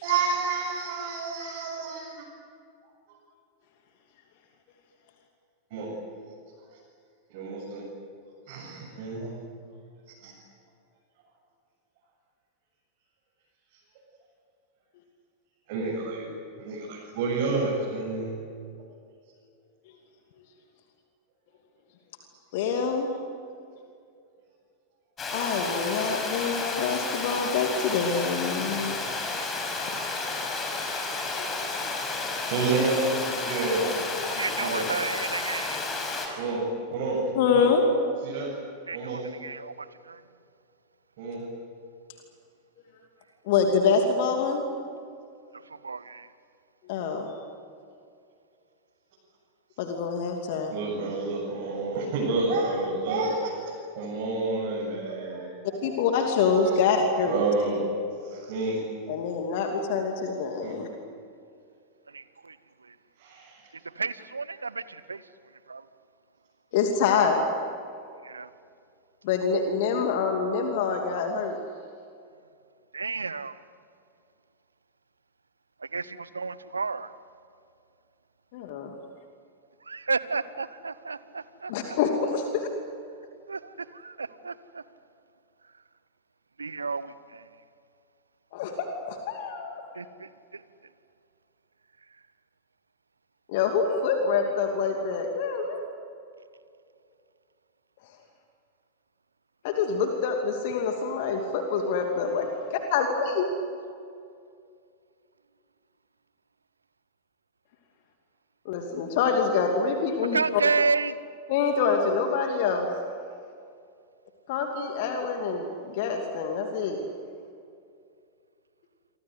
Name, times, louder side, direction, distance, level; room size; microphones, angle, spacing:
voice 1, 0.0-2.2 5.7-5.9 7.3-7.8 8.5-9.3 10.2-10.3 15.7-16.3 16.6-18.3 32.5-33.9 34.3-34.9 36.4-36.6 36.9-37.7 38.2-38.6 38.9-39.2 41.2-41.4 50.7-53.5 53.9-55.5 56.5-56.8 57.3-57.8 58.2-58.8 60.6-60.7 63.2-63.6, right 3 dB, 50° right, 8.0 m, -29 dB
voice 2, 22.5-23.1 25.3-29.0 31.4-31.5 37.4-37.8 43.4-44.6 46.9-47.3 49.8-50.7 55.8-57.4 59.1-60.9 66.7-67.4 69.2-71.6 78.5-78.9 81.7-82.7 88.5-89.8 93.5-95.8 99.6-103.4 108.6-110.4 111.5-112.9 114.5-117.0, left 5 dB, 50° left, 2.7 m, -26 dB
Water, 25.2-36.3, left 3 dB, 20° left, 6.3 m, -31 dB
voice 3, 34.3-35.8 38.9-40.2 45.7-46.3 62.1-62.6 62.8-62.9 63.8-65.2 65.7-65.8 68.2-68.5 72.9-73.6 75.8-77.1 79.9-82.0 83.5-84.8 86.6-87.5 90.0-90.6 110.3-111.2, right 4 dB, 75° right, 0.9 m, -31 dB
29.0 x 24.5 x 8.2 m
figure-of-eight pair, 90°, 0 cm